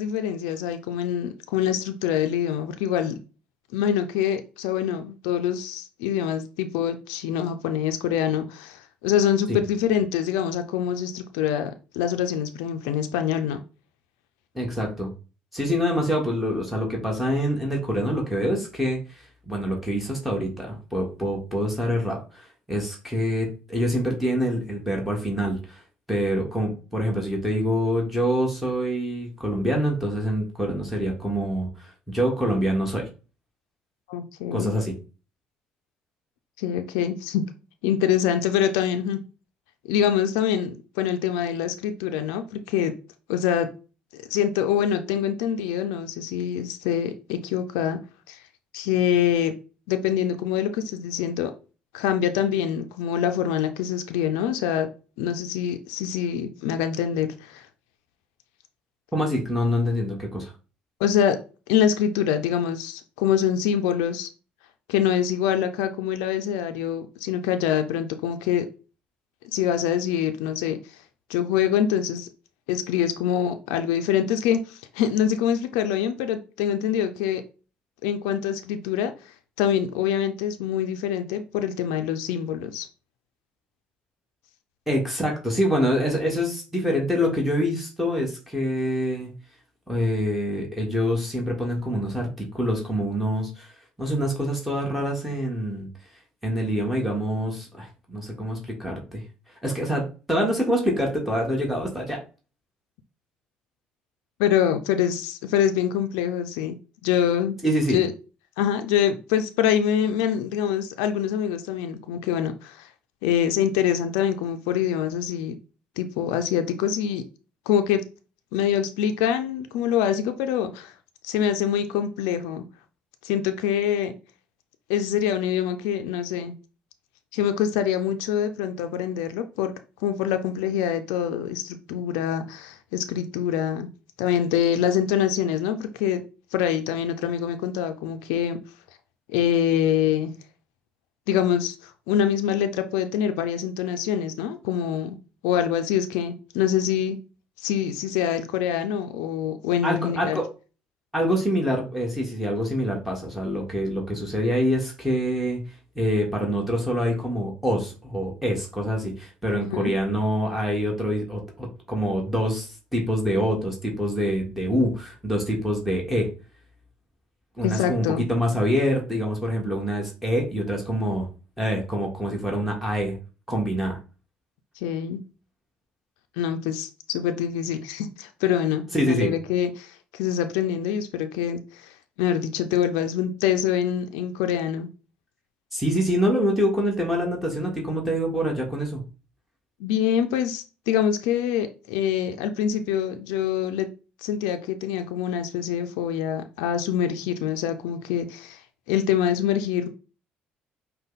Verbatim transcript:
diferencias hay como en, como en la estructura del idioma, porque igual, imagino que, o sea, bueno, todos los idiomas tipo chino, japonés, coreano, o sea, son súper Sí, diferentes, digamos, a cómo se estructura las oraciones, por ejemplo, en español, ¿no? exacto. Sí, sí, no demasiado, pues lo, o sea, lo que pasa en, en el coreano, lo que veo es que, bueno, lo que he visto hasta ahorita, puedo, puedo, puedo estar errado, es que ellos siempre tienen el, el verbo al final, pero como, por ejemplo, si yo te digo yo soy colombiano, entonces en coreano sería como yo colombiano soy, Ok, cosas así. ok, ok, interesante, pero también, ujú, digamos, también, bueno, el tema de la escritura, ¿no? Porque, o sea, siento, o bueno, tengo entendido, no sé si esté equivocada, que dependiendo como de lo que estés diciendo, cambia también como la forma en la que se escribe, ¿no? O sea, no sé si, si, si me haga entender. ¿Cómo así? No, no entiendo qué cosa. O sea, en la escritura, digamos, como son símbolos, que no es igual acá como el abecedario, sino que allá de pronto como que si vas a decir, no sé, yo juego, entonces escribes como algo diferente. Es que no sé cómo explicarlo bien, pero tengo entendido que en cuanto a escritura, también obviamente es muy diferente por el tema de los símbolos. Exacto, sí, bueno, eso, eso es diferente. Lo que yo he visto es que eh, ellos siempre ponen como unos artículos, como unos, no sé, unas cosas todas raras en, en el idioma, digamos, ay, no sé cómo explicarte. Es que, o sea, todavía no sé cómo explicarte, todavía no he llegado hasta allá. Pero, pero es, pero es bien complejo, sí. Yo, Sí, sí, yo, sí. ajá, yo, pues por ahí me, me han, digamos, algunos amigos también, como que bueno, eh, se interesan también como por idiomas así, tipo asiáticos y como que medio explican como lo básico, pero se me hace muy complejo. Siento que ese sería un idioma que, no sé, que me costaría mucho de pronto aprenderlo por, como por la complejidad de todo, estructura, escritura, también de las entonaciones, ¿no? Porque por ahí también otro amigo me contaba como que, eh, digamos, una misma letra puede tener varias entonaciones, ¿no? Como, o algo así, es que no sé si, si, si sea del coreano o, o en Algo, general. algo, algo similar, eh, sí, sí, sí, algo similar pasa. O sea, lo que, lo que sucede ahí es que eh, para nosotros solo hay como os o es, cosas así, pero en Ajá. coreano hay otro, i- ot- ot- como dos tipos de o, dos tipos de, de u, dos tipos de e. Una es como un Exacto. poquito más abierta, digamos, por ejemplo, una es e y otra es como, eh, como, como si fuera una ae combinada. Ok. No, pues súper difícil. Pero bueno, Sí, me sí, alegra sí. que, que estés aprendiendo y espero que, mejor dicho, te vuelvas un teso en, en coreano. Sí, sí, sí, no lo mismo te digo con el tema de la natación. ¿A ti cómo te digo por allá con eso? Bien, pues digamos que eh, al principio yo le sentía que tenía como una especie de fobia a sumergirme, o sea, como que el tema de sumergir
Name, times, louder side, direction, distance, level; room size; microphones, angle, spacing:
voice 1, 0.0-3.2 3.7-13.6 34.1-34.7 36.6-37.5 37.8-39.2 39.9-43.0 43.3-43.7 44.1-48.0 48.3-48.4 48.7-49.5 49.9-51.5 51.9-54.9 55.2-57.7 61.0-61.4 61.7-64.3 64.9-68.7 69.5-71.0 71.3-72.3 72.7-77.4 78.0-82.9 104.4-106.7 107.0-107.5 107.9-108.1 108.6-112.9 113.2-115.6 116.0-117.2 117.7-118.0 118.5-120.9 121.2-122.6 123.2-124.2 124.9-126.5 127.3-129.7 130.0-133.9 134.2-136.2 136.5-138.6 139.3-140.3 141.3-145.2 145.4-147.2 147.6-150.4 159.6-159.9 167.6-168.2 174.8-175.2 176.4-184.9 189.8-193.9 194.2-198.6 198.9-199.9, left 9 dB, 85° left, 0.3 m, -25 dB
voice 2, 14.5-15.1 15.5-25.8 26.1-33.1 34.5-35.0 59.1-60.5 84.9-89.3 89.9-93.7 94.0-95.9 96.4-99.2 99.6-102.2 107.6-108.0 149.8-150.5 151.1-155.6 155.9-166.3 167.6-171.3 171.6-173.2 173.5-174.0 178.9-179.3 185.7-189.0, equal, ahead, 1.5 m, -25 dB
5.0 x 2.2 x 3.9 m
hypercardioid pair, 65°, 4 cm